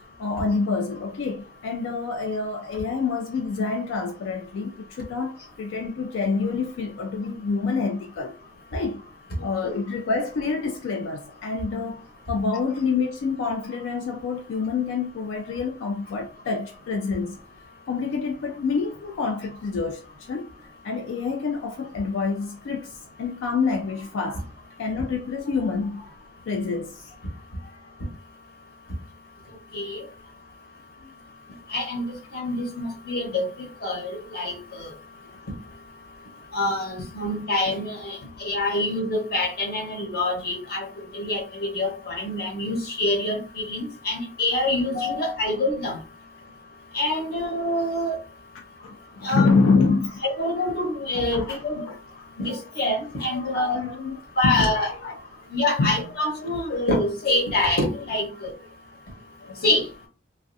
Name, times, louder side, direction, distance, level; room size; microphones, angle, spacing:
voice 1, 0.2-8.4 8.7-9.0 9.4-17.4 17.9-20.5 20.8-24.4 24.8-26.2 26.5-27.2 27.6-27.8 31.0-31.1 35.3-35.4 48.5-50.2 51.1-52.0 52.5-52.7 53.3-54.2 54.8-55.1 55.8-56.1 59.4-59.6, left 4 dB, 80° left, 0.3 m, -27 dB
voice 2, 31.7-32.0 32.3-33.5 33.8-34.9 36.5-40.9 41.1-46.0 46.9-48.2 49.2-49.5 50.2-51.9 52.4-53.8 54.4-54.9 55.5-58.5 59.6-59.8, left 2 dB, 50° left, 0.9 m, -26 dB
3.1 x 2.4 x 2.6 m
head